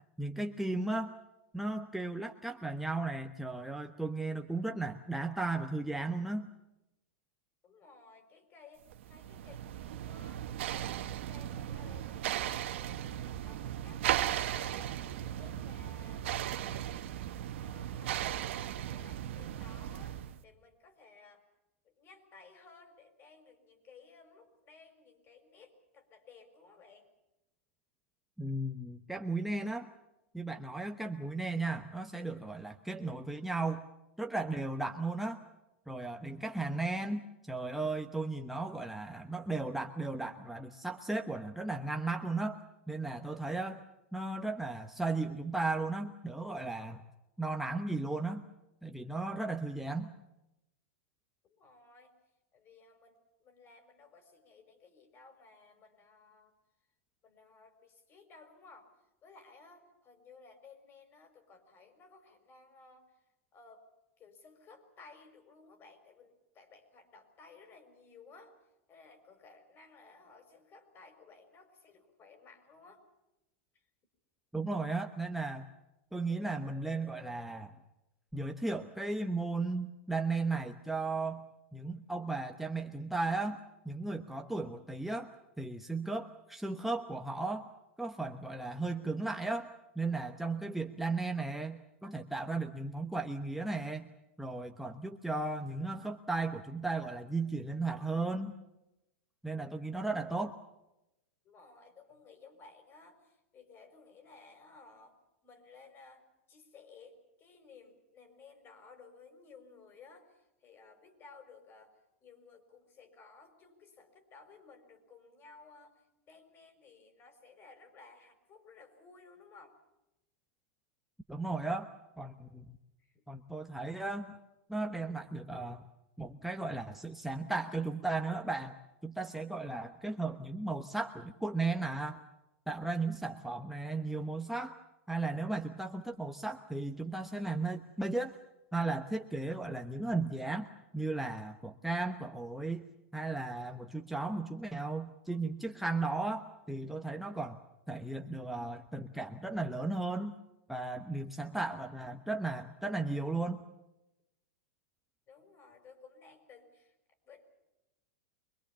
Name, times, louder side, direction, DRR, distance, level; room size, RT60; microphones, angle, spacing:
voice 1, 0.2-1.1 1.5-6.5 28.4-29.9 30.3-33.8 34.2-35.4 35.9-43.8 44.1-47.0 47.4-48.4 48.8-50.1 74.5-75.7 76.1-77.7 78.3-81.4 81.7-83.6 83.8-87.7 88.0-94.1 94.4-98.5 99.4-100.6 121.3-122.8 123.3-124.4 124.7-125.8 126.2-128.8 129.0-132.2 132.7-134.8 135.1-138.4 138.7-140.7 140.9-142.8 143.1-147.6 147.9-150.3 150.7-153.6, right 3 dB, 5° right, 3 dB, 1.1 m, -35 dB
voice 2, 7.6-10.5 10.8-14.0 14.3-16.9 17.5-21.5 21.8-27.1 51.4-52.1 52.5-56.5 57.2-58.9 59.2-63.1 63.5-63.9 64.2-68.6 68.9-73.0 101.4-105.2 105.4-111.9 112.2-119.8 123.0-123.2 155.3-156.9 157.3-157.5, left 4 dB, 35° left, 7 dB, 4.9 m, -57 dB
sound 1, 8.9-20.4, right 12 dB, 70° right, 1.3 m, -37 dB
24.5 x 22.0 x 7.2 m, 0.92 s
hypercardioid pair, 110°, 7 cm